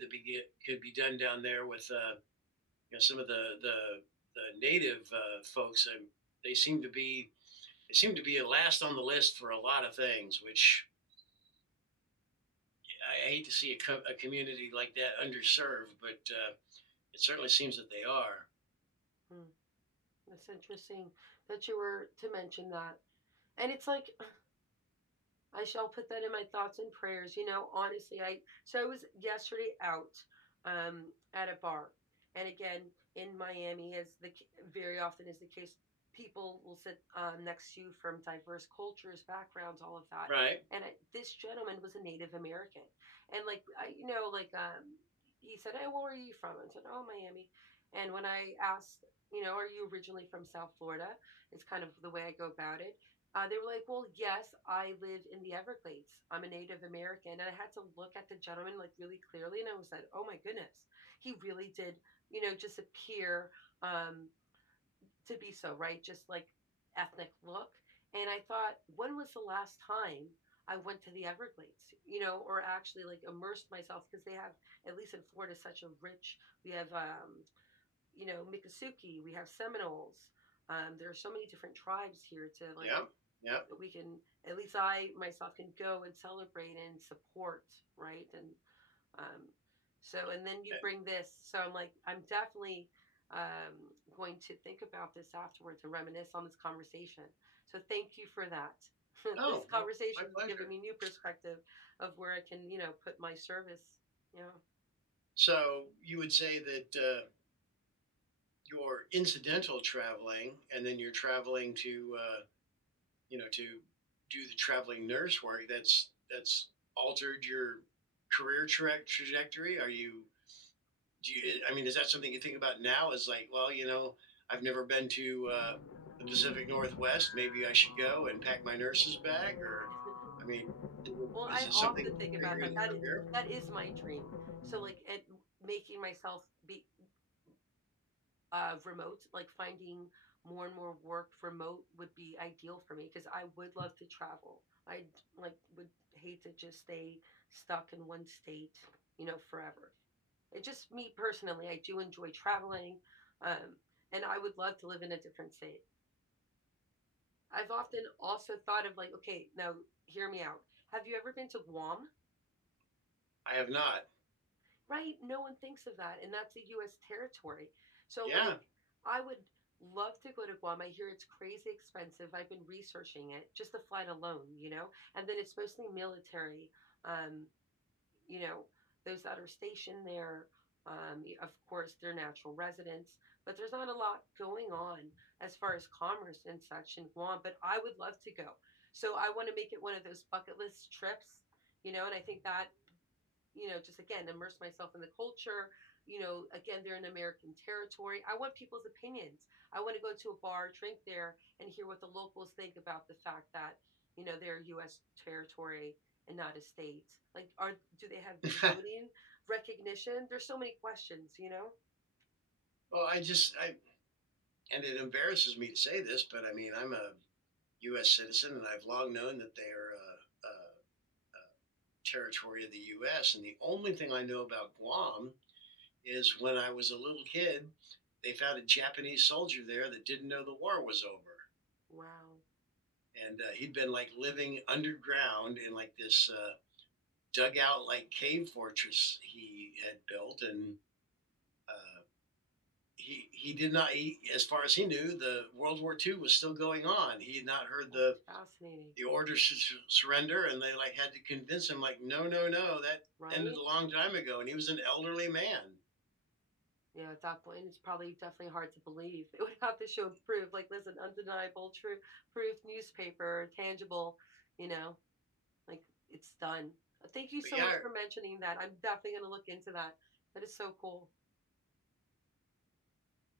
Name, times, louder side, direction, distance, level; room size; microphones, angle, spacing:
voice 1, 0.0-2.2 2.9-4.0 4.3-6.1 6.4-10.8 12.8-16.5 17.1-18.4 40.3-40.6 82.8-83.1 83.4-83.6 90.7-90.8 99.4-99.8 100.3-100.7 105.4-107.3 108.7-112.4 113.3-113.8 114.3-116.7 117.0-117.8 118.3-120.7 121.2-124.1 124.5-125.8 126.3-129.9 130.4-130.6 131.0-132.1 132.4-132.7 133.0-133.2 163.5-164.0 168.2-168.5 208.4-208.8 212.9-213.7 214.7-217.2 217.8-220.7 221.3-221.4 222.0-225.3 225.6-227.9 228.2-231.3 233.1-236.5 237.3-240.7 241.7-242.0 243.0-248.1 249.0-253.0 253.3-255.8 267.4-267.8, right 4 dB, 90° right, 0.9 m, -35 dB
voice 2, 20.3-23.0 23.6-24.4 25.5-31.9 32.3-32.9 33.2-35.7 36.1-45.0 45.4-49.0 49.3-64.3 65.3-66.4 66.9-70.3 70.7-74.0 74.3-77.4 78.1-80.3 80.7-82.9 83.7-84.2 84.4-89.5 90.0-92.8 93.3-98.7 99.2-103.8 104.3-104.6 130.0-130.2 131.3-131.9 132.2-133.0 133.3-134.3 134.6-136.4 136.7-136.8 138.5-144.6 144.9-145.1 145.3-148.9 149.2-149.9 150.5-153.7 154.1-155.8 157.5-162.1 164.9-168.5 169.0-169.4 169.8-177.5 178.3-178.6 179.1-180.4 180.9-191.2 191.8-192.7 193.5-203.7 204.2-205.9 206.3-207.0 207.3-211.7 231.9-232.4 247.9-248.0 248.3-248.9 253.2-253.6 256.9-264.9 265.7-265.8 266.1-266.7 267.1-269.9 270.3-271.1, right 1 dB, 15° right, 0.5 m, -44 dB
sound 1, 125.5-135.0, left 6 dB, 70° left, 0.4 m, -46 dB
2.5 x 2.1 x 2.3 m
head